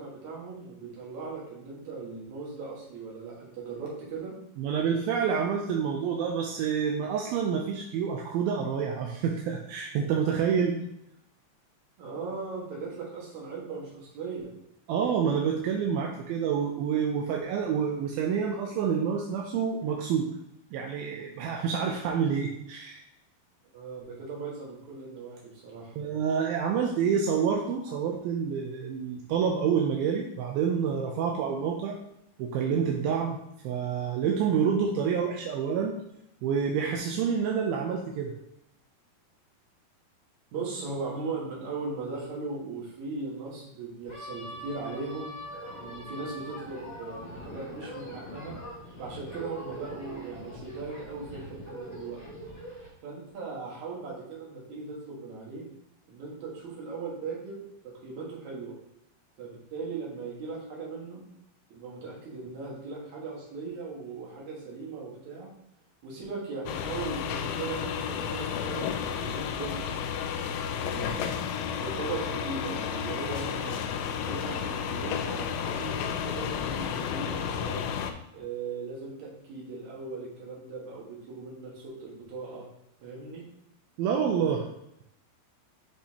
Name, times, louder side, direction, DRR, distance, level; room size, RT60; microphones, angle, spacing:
voice 1, 0.0-4.3 12.0-14.5 23.7-26.0 40.5-45.3 45.8-48.6 49.0-52.2 53.0-55.6 56.1-58.8 59.4-61.2 61.7-65.5 66.0-69.8 70.8-73.9 74.2-77.9 78.3-82.7 83.0-83.4, right 4 dB, 55° right, -4 dB, 2.7 m, -38 dB
voice 2, 4.6-10.8 14.9-20.3 20.7-23.0 26.0-32.0 32.4-33.4 33.6-35.9 36.4-38.3 84.0-84.6, right 7 dB, 80° right, 1 dB, 2.4 m, -28 dB
sound 1, 44.1-52.9, equal, 15° left, 0.5 m, -42 dB
sound 2, 66.7-78.1, left 8 dB, 80° left, 2.2 m, -32 dB
6.3 x 5.7 x 2.9 m, 0.80 s
omnidirectional pair, 4.4 m